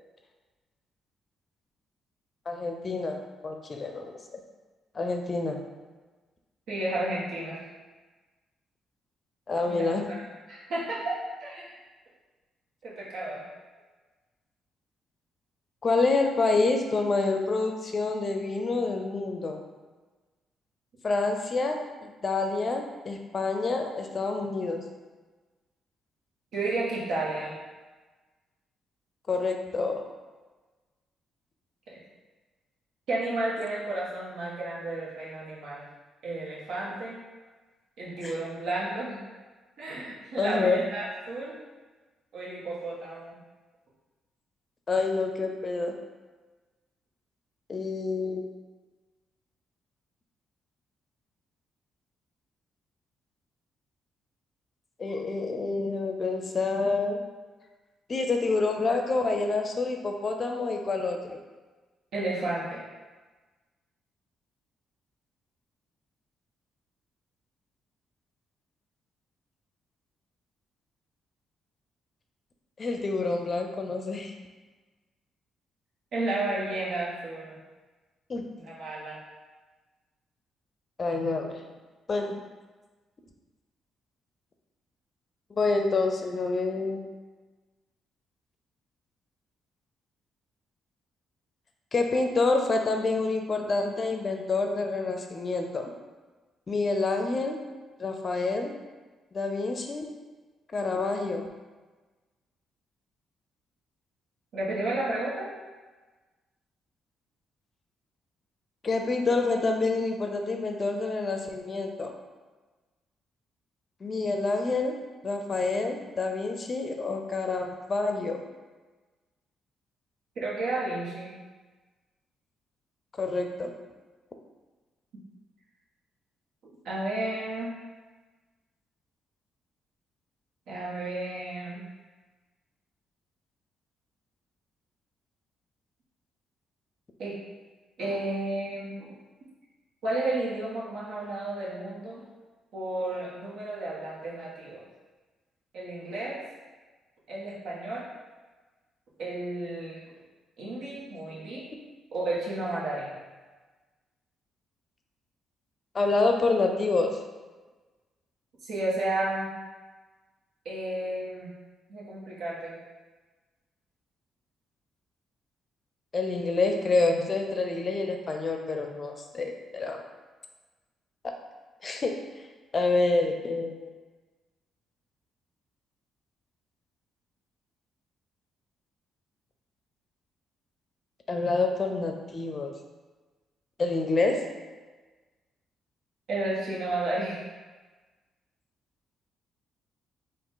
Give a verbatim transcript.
Argentina o Chile, no sé. Argentina. Sí, es Argentina. Ah, Ya mira. está. Te tocaba. ¿Cuál es el país con mayor producción de vino del mundo? Francia, Italia, España, Estados Unidos. Yo diría que Italia. Correcto. Ok. ¿Qué animal tiene el corazón más grande del reino animal? ¿El elefante, el tiburón blanco, la Ajá. ballena azul o el hipopótamo? Ay, no, qué pedo. Y eh, eh, eh, déjame pensar. Dice tiburón blanco, ballena azul, hipopótamo y cuál otro. Elefante. El tiburón blanco, no sé. Es la ballena azul. Una mala. Ay, no. Bueno, voy entonces, a ver. ¿Qué pintor fue también un importante inventor del Renacimiento? Miguel Ángel, Rafael, Da Vinci, Caravaggio. ¿Repetimos la pregunta? ¿Qué pintor fue también un importante inventor del Renacimiento? Miguel Ángel, Rafael, Da Vinci o Caravaggio. Creo que Da Vinci. Correcto. A ver. A ver. Eh, eh, ¿Cuál es el idioma más hablado del mundo por número de hablantes nativos? ¿El inglés, el español, el hindi o hindi o el chino mandarín? Hablado por nativos. Sí, o sea, eh, déjame complicarte. El inglés, creo, estoy entre el inglés y el español, pero no sé, pero... A ver, eh, hablado por nativos. ¿El inglés? El chino mandarín.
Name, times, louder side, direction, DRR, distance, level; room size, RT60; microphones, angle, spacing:
voice 1, 2.5-4.4 4.9-5.6 9.5-10.1 15.8-19.6 21.0-24.8 29.3-30.0 38.2-38.3 40.4-40.8 44.9-46.0 47.7-48.4 55.0-57.2 58.1-61.4 72.8-74.3 78.3-78.5 81.0-81.6 82.1-82.4 85.5-87.0 91.9-95.9 96.7-97.6 98.0-98.7 99.3-100.1 100.7-101.5 108.8-112.1 114.0-118.4 123.2-123.7 155.9-157.2 166.1-170.0 171.8-172.2 172.7-173.8 181.3-182.7 183.8-184.4, left 3 dB, 40° left, 3 dB, 0.5 m, -27 dB
voice 2, 6.7-7.6 9.7-10.2 10.5-11.7 12.8-13.4 26.5-27.5 31.9-32.0 33.1-35.9 36.2-37.2 38.0-39.2 39.8-41.6 42.3-43.3 62.1-62.8 76.1-77.6 78.6-79.2 104.5-105.5 120.4-121.3 126.8-127.7 130.7-131.8 137.2-137.3 138.0-139.1 140.0-142.2 142.7-144.8 145.7-146.4 147.3-148.1 149.2-150.0 150.6-151.6 152.1-153.1 158.6-159.5 160.6-161.5 161.9-162.7 186.3-187.4, right 2 dB, 75° right, -6 dB, 1.3 m, -32 dB
4.5 x 2.5 x 3.9 m, 1.3 s
cardioid pair, 90°, 0 cm